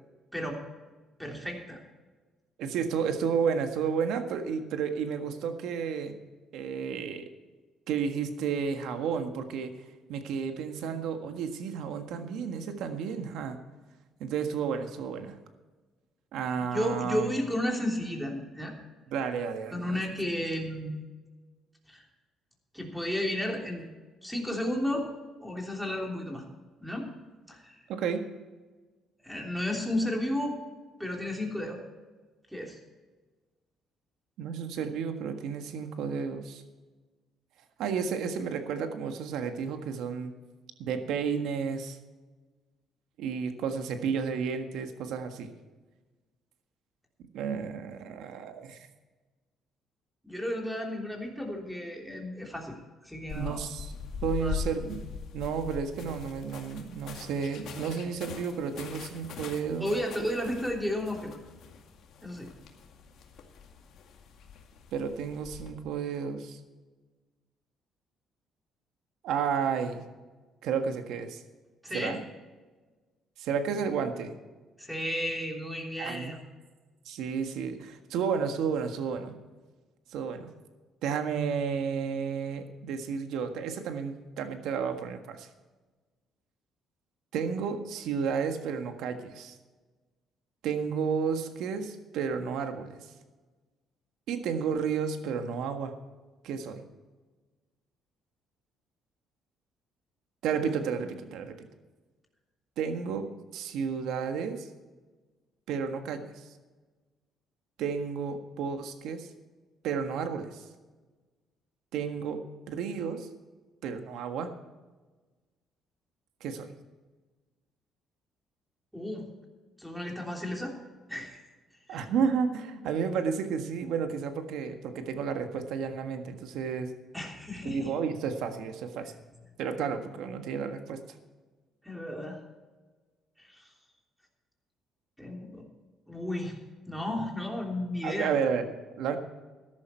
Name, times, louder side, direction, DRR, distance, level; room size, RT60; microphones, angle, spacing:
voice 1, 1.2-1.8 16.6-18.7 19.7-21.0 21.9-22.0 22.7-23.8 24.2-25.1 25.4-26.4 26.8-27.1 27.5-27.9 29.2-30.6 31.0-31.8 32.5-32.8 50.2-52.8 53.0-53.6 54.4-54.5 59.8-61.4 62.2-62.5 71.8-72.2 74.8-76.4 100.6-100.7 118.9-119.3 119.8-120.8 121.1-121.4 121.9-122.0 127.1-127.9 131.8-132.4 133.4-133.7 135.2-135.6 136.1-136.6 136.9-138.3, left 1 dB, ahead, 1 dB, 3.2 m, -33 dB
voice 2, 2.6-6.2 6.5-7.2 7.9-9.7 10.1-13.6 14.2-15.4 16.3-17.3 19.1-20.1 27.9-28.2 34.4-36.6 37.8-40.3 40.8-42.0 43.2-45.5 47.3-48.9 53.3-53.9 54.2-55.0 55.3-59.9 64.9-66.6 69.2-70.0 70.6-71.4 71.9-72.2 73.4-74.3 76.0-76.3 77.0-79.4 80.1-80.5 81.0-85.5 87.3-89.5 90.6-93.1 94.3-95.9 96.4-96.8 100.4-101.7 102.8-104.7 105.7-106.5 107.8-109.3 109.8-110.6 111.9-113.3 113.8-114.5 116.4-116.7 121.9-126.9 127.6-129.1 129.6-131.0 138.0-138.7 139.0-139.2, right 6 dB, 80° right, 7 dB, 1.6 m, -32 dB
sound 1, 53.3-65.7, left 6 dB, 70° left, 2.1 m, -42 dB
14.0 x 11.5 x 4.5 m, 1.3 s
cardioid pair, 100°, 0 cm